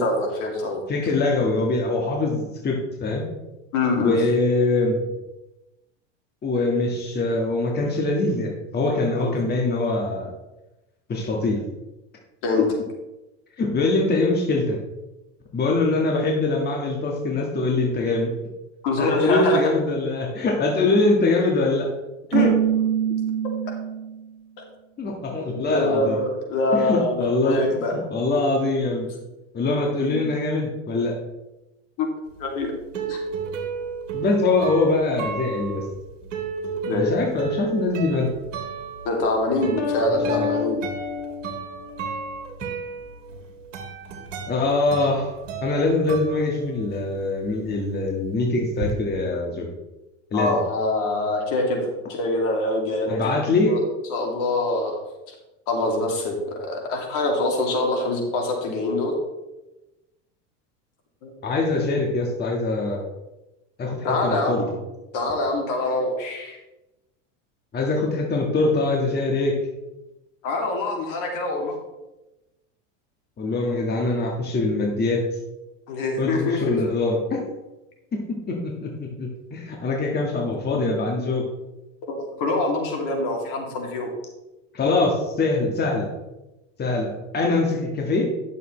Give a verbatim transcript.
لا فاهم صح. فكر لغوي، هو بي... هو حافظ سكريبت فاهم. و... امم ومش هو ما كانش لذيذ يعني، هو كان هو كان باين ان هو مش لطيف. فهمتك. بيقول لي انت ايه مشكلتك؟ بقول له ان انا بحب لما اعمل تاسك الناس تقول لي انت جامد. هتقولوا لي انت جامد ولا هتقولوا لي انت جامد ولا لا؟ والله العظيم، آه، لا والله ضحك ده. والله العظيم يا ابني، بقول لهم هتقولوا لي انا جامد ولا لا؟ بس هو هو بقى زعل بس. مش عارف مش عارف الناس دي مالها. تعبانين فعلا تعبانين. اه انا لازم لازم اجي اشوف ال- ال- الميتنجز بتاعت كده يا جو. لازم اه آه، كده كده كده كده جاي لك ابعت لي. ان شاء الله. خلاص بس ال- اخر حاجه خلاص ان شاء الله خميس جمعه سبت الجايين دول. عايز اشارك يا اسطى، عايز اخد حته من تعالى يا عم، التورته. تعالى يا عم، تعالى نور. عايز اخد حته من التورته، عايز اشارك. تعالى والله معانا كده والله. اقول لهم يا جدعان انا هخش بالماديات وانتوا تخشوا بالاداره. انا كده كده مش هبقى فاضي، هيبقى عندي شغل. كلهم عندهم شغل يا ابني، هو في حد فاضي فيهم؟ خلاص سهل سهل سهل، انا امسك الكافيه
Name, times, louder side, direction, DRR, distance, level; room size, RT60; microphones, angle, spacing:
voice 1, 0.0-0.8 3.7-4.2 9.2-9.3 12.4-12.6 18.8-19.6 22.3-22.5 25.7-27.9 30.0-30.3 32.0-32.1 32.4-32.7 33.1-33.2 36.9-37.1 39.0-40.8 50.3-51.8 52.1-53.3 53.7-53.8 54.1-55.0 55.3-55.4 55.7-59.1 61.2-61.3 64.0-64.7 65.1-66.6 70.4-71.8 75.9-76.6 80.7-81.0 82.1-84.1, left 2 dB, 60° left, 1 dB, 2.6 m, -25 dB
voice 2, 0.9-3.3 4.0-5.0 6.4-10.3 11.1-11.6 12.6-12.7 13.6-14.8 15.5-18.3 19.0-21.9 22.3-22.5 25.0-26.2 26.7-27.7 27.9-29.1 29.5-31.2 34.1-35.9 36.9-38.3 40.1-40.5 44.5-45.3 45.6-49.7 50.3-50.6 53.1-53.8 61.4-63.0 63.8-64.6 67.7-69.6 73.4-75.3 76.2-77.4 78.1-81.5 84.7-86.1 86.8-88.2, left 2 dB, 25° left, 0 dB, 1.6 m, -23 dB
Keyboard (musical), 22.3-24.3, right 10 dB, 65° right, 0.9 m, -23 dB
sound 1, 32.4-47.2 47.5-48.9, right 5 dB, 90° right, 1.4 m, -33 dB
sound 2, 39.8-42.4, left 8 dB, 80° left, 1.5 m, -29 dB
10.5 x 6.9 x 3.2 m, 1.0 s
supercardioid pair, 105°, 36 cm